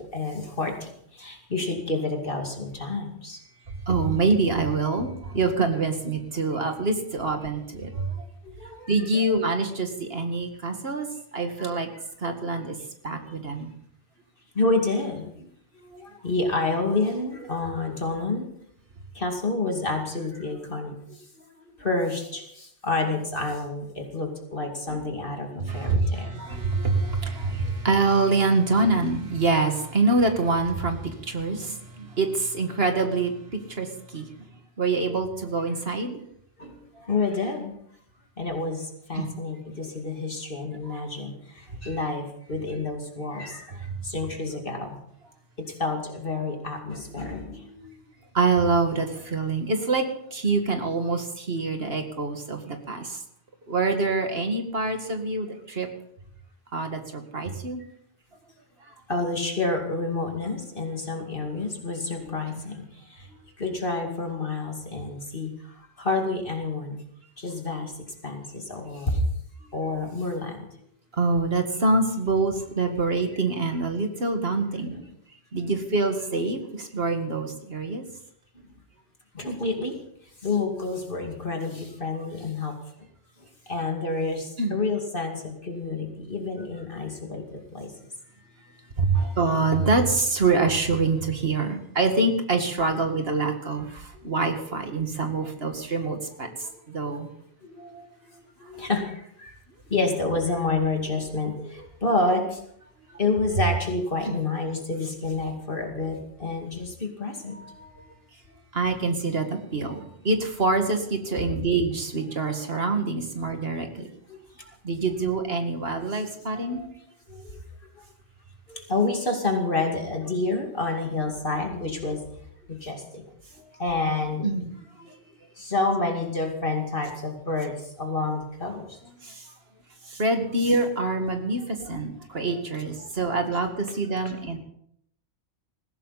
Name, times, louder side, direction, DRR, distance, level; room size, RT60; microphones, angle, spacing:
voice 1, 0.0-3.4 7.9-9.3 11.6-11.8 12.4-12.6 14.5-15.5 15.7-18.5 19.1-26.3 27.6-27.7 36.6-36.8 37.1-37.7 38.4-45.0 45.6-48.0 51.6-51.9 59.1-67.0 67.4-67.9 68.2-69.2 69.7-70.8 74.9-75.0 79.3-80.0 80.4-82.8 83.7-87.9 89.1-89.3 94.2-94.3 96.4-97.1 97.6-98.1 98.3-99.5 99.9-102.6 103.1-108.1 109.9-110.0 114.3-114.4 116.5-116.9 117.3-117.6 118.7-122.2 122.7-123.2 123.6-124.5 125.2-125.3 125.6-129.0, left 3 dB, 50° left, 2 dB, 2.7 m, -29 dB
voice 2, 3.9-8.1 8.9-11.1 11.3-11.9 12.2-12.8 13.0-13.7 25.6-34.3 34.8-36.2 39.1-39.3 40.9-41.0 43.7-43.8 48.3-53.2 53.7-55.9 56.7-57.8 58.9-59.0 62.5-62.6 71.2-74.9 75.5-78.0 81.2-81.3 84.6-84.8 89.0-97.3 104.3-104.4 108.7-114.1 114.8-116.8 124.4-124.7 129.2-129.5 130.0-134.6, right 3 dB, 60° right, 5 dB, 2.2 m, -25 dB
20.0 x 16.0 x 4.2 m, 0.70 s
omnidirectional pair, 1.2 m